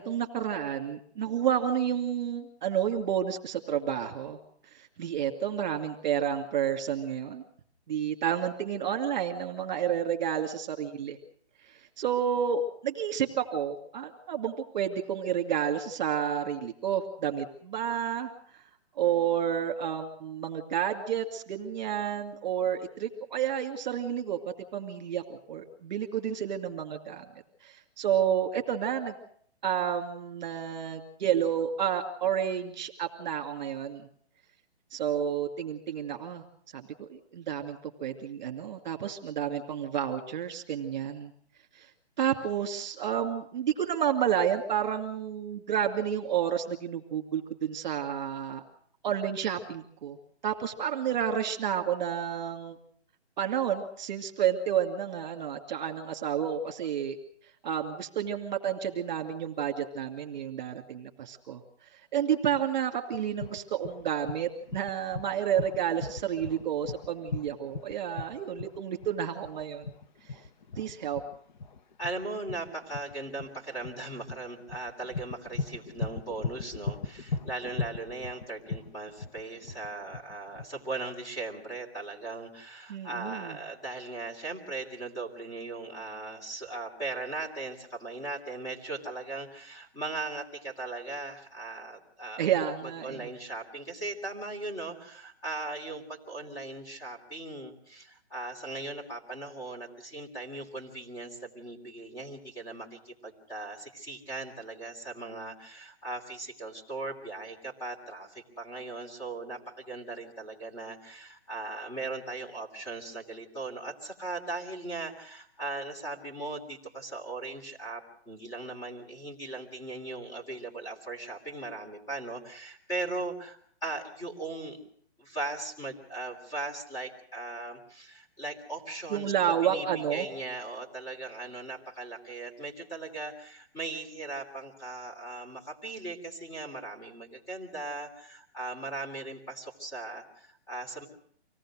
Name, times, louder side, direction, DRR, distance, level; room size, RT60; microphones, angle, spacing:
voice 1, 0.0-4.4 4.7-7.4 7.9-11.2 12.0-18.3 18.9-24.4 24.7-27.2 27.6-29.1 29.6-34.0 34.9-36.4 36.7-41.3 41.8-41.9 42.2-48.6 49.0-50.2 50.4-52.8 53.4-57.2 57.6-61.6 62.1-69.9 70.8-71.2 82.9-83.6 92.4-93.3 129.1-130.3, right 9 dB, 40° right, 5 dB, 2.5 m, -30 dB
sound 1, 63.1-80.6, left 4 dB, 45° left, 1.0 m, -38 dB
voice 2, 72.0-92.5 92.8-124.8 125.2-129.3 129.6-141.1, right 2 dB, 10° left, -2 dB, 3.3 m, -38 dB
25.5 x 18.0 x 6.2 m, 0.62 s
hypercardioid pair, 165°, 33 cm